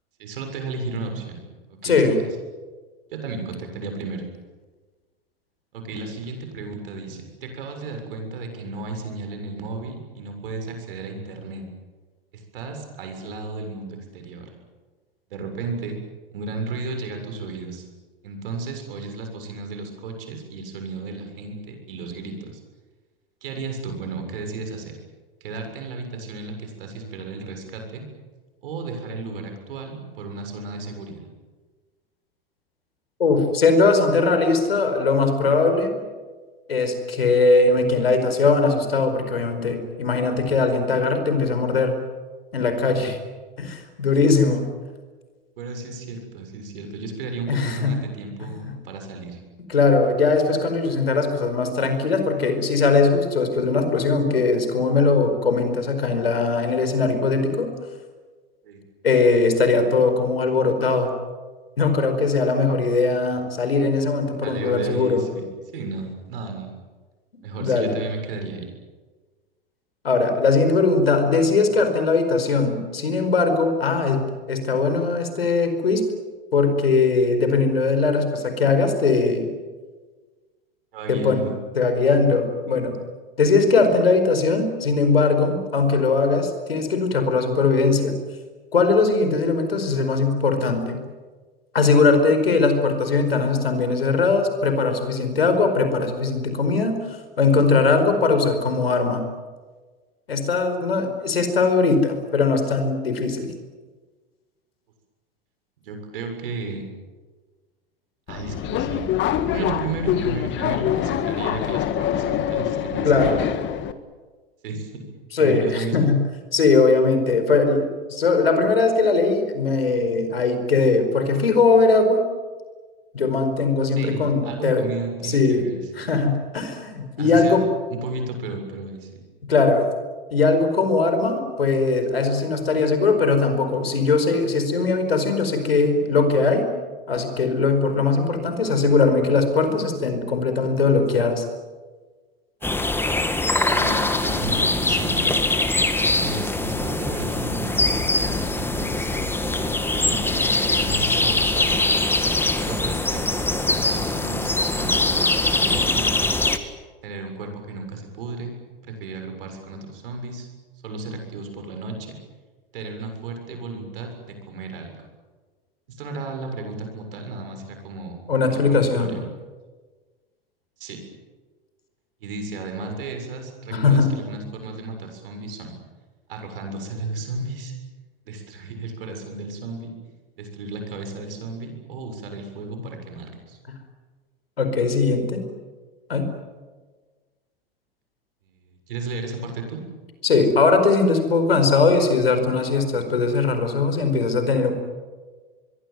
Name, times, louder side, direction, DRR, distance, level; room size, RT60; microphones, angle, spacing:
voice 1, 0.2-1.4 1.7-2.2 3.1-4.2 5.7-11.6 12.3-14.5 15.3-16.0 16.3-17.9 18.2-22.6 23.4-25.0 25.4-28.0 28.6-31.3 45.6-49.4 58.6-58.8 64.4-65.4 65.7-66.8 67.4-68.7 80.9-81.6 82.7-82.8 105.8-106.9 108.3-109.1 109.5-113.4 114.6-115.0 115.4-116.1 123.9-126.1 127.2-127.6 127.9-129.1 142.6-142.8 143.7-145.3 146.2-151.9 152.4-156.1 157.0-158.6 158.8-160.5 160.8-162.1 162.7-165.0 165.9-169.2 170.8-171.0 172.2-175.7 176.3-177.7 178.3-179.9 180.4-183.6 188.5-189.8, right 3 dB, 70° right, 4 dB, 7.2 m, -33 dB
voice 2, 1.8-2.2 33.2-35.9 36.7-41.9 42.5-43.2 43.6-44.7 47.5-48.0 48.6-48.7 49.7-57.7 59.0-61.1 61.8-65.2 67.6-67.9 70.0-76.0 76.5-79.5 81.1-81.4 81.7-83.0 83.4-88.2 88.7-91.0 91.7-97.0 97.4-99.2 100.3-103.5 113.0-113.4 115.3-116.2 116.5-122.2 123.1-124.8 125.2-125.7 126.0-127.6 129.5-129.8 130.3-136.7 137.1-141.4 168.3-169.1 173.7-174.1 183.7-183.8 184.6-185.4 186.1-186.3 190.2-194.7, left 4 dB, 85° left, 7 dB, 4.8 m, -20 dB
Subway metro underground, 108.3-113.9, left 10 dB, 40° left, 1.9 m, -25 dB
sound 1, 142.6-156.6, left 2 dB, 5° left, 2.1 m, -22 dB
26.0 x 22.0 x 9.4 m, 1.4 s
hypercardioid pair, 90°, 29 cm